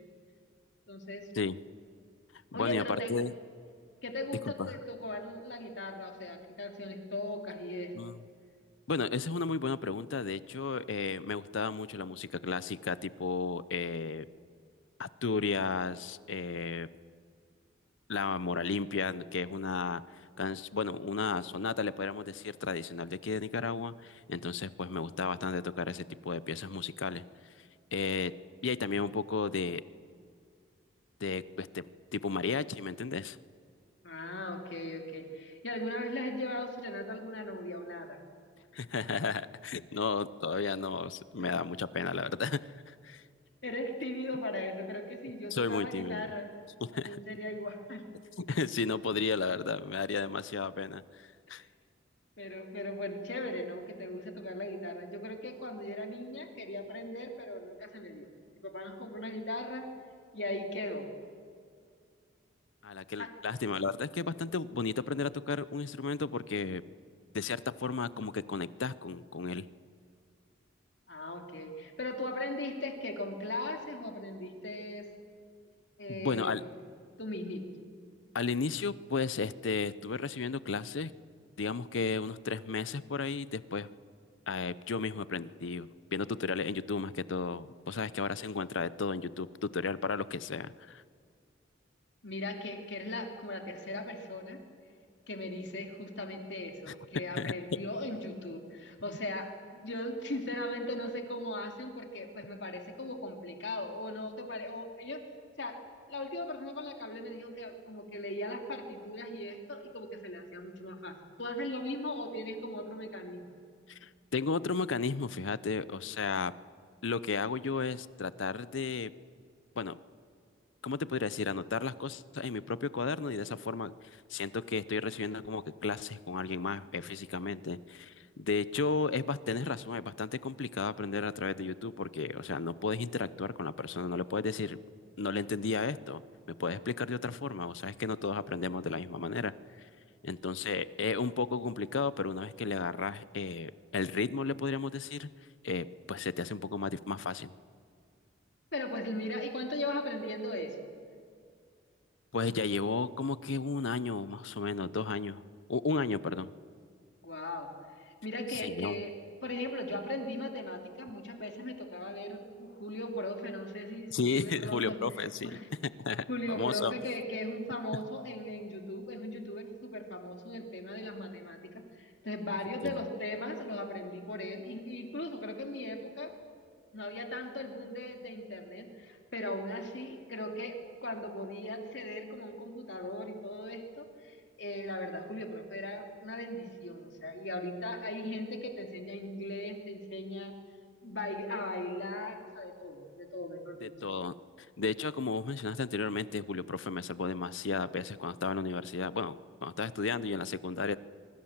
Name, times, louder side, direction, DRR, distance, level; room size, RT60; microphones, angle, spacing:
voice 1, 0.9-1.3 2.5-3.1 4.0-8.1 34.0-38.2 41.4-41.5 43.6-46.5 46.9-48.1 51.6-51.7 52.4-58.3 58.6-59.9 60.3-61.1 63.2-63.3 71.1-75.1 76.0-76.7 77.2-77.6 92.2-94.6 95.3-105.2 105.6-105.8 106.1-113.6 148.7-150.8 157.2-157.7 158.0-159.1 159.4-165.7 166.3-176.3 176.9-190.6 191.0-193.9, left 1 dB, 70° left, 4 dB, 2.8 m, -38 dB
voice 2, 2.5-3.3 4.6-4.7 7.9-8.2 8.9-14.3 15.0-16.9 18.1-20.0 20.4-27.2 27.9-28.3 28.6-29.8 31.2-31.8 32.1-33.4 38.7-42.6 43.0-43.2 45.5-46.3 46.9-47.2 48.4-51.0 51.5-51.6 62.8-66.8 67.3-69.7 76.1-76.6 78.3-81.1 81.6-83.9 84.5-91.0 96.9-97.0 97.3-97.5 113.9-116.5 117.0-119.1 119.8-120.0 120.8-123.9 124.3-134.8 135.2-136.2 136.6-139.5 140.2-145.3 145.6-147.5 152.3-155.4 155.7-156.5 158.5-159.0 164.1-165.6 166.0-166.9 172.8-173.0 193.8-194.3 194.8-199.3 199.6-201.0, left 4 dB, 85° left, 18 dB, 0.7 m, -33 dB
24.5 x 24.0 x 7.4 m, 2.2 s
head